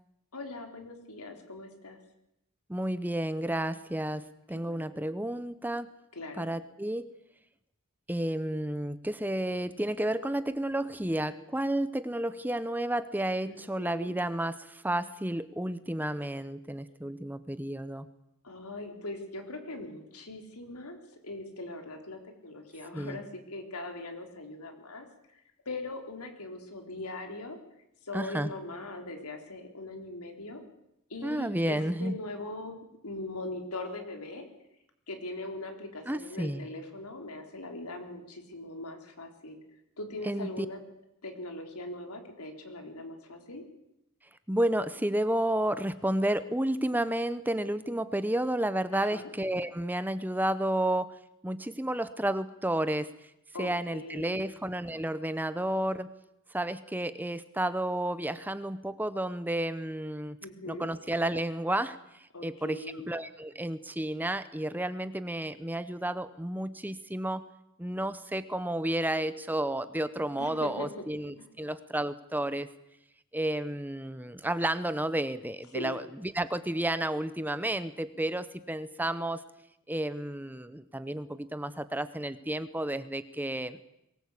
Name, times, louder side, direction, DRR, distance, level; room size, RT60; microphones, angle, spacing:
voice 1, 0.3-2.0 4.5-4.9 6.1-6.5 13.5-14.2 18.4-25.1 25.3-27.6 28.0-30.6 31.1-34.5 35.1-39.6 40.0-40.8 41.2-43.6 48.9-49.3 53.5-54.5 60.4-60.9 62.3-63.1 70.4-70.9 71.4-71.5 75.7-76.0, left 2 dB, 85° left, 4 dB, 3.9 m, -41 dB
voice 2, 2.7-5.9 6.3-7.1 8.1-18.1 22.9-23.2 28.1-28.5 31.2-32.2 36.1-36.7 40.2-40.7 44.5-51.1 51.4-53.1 53.6-56.1 56.5-60.4 60.7-67.4 67.8-72.7 73.3-79.4 79.9-83.8, right 1 dB, 10° right, 13 dB, 0.8 m, -31 dB
22.5 x 19.5 x 8.5 m, 0.83 s
head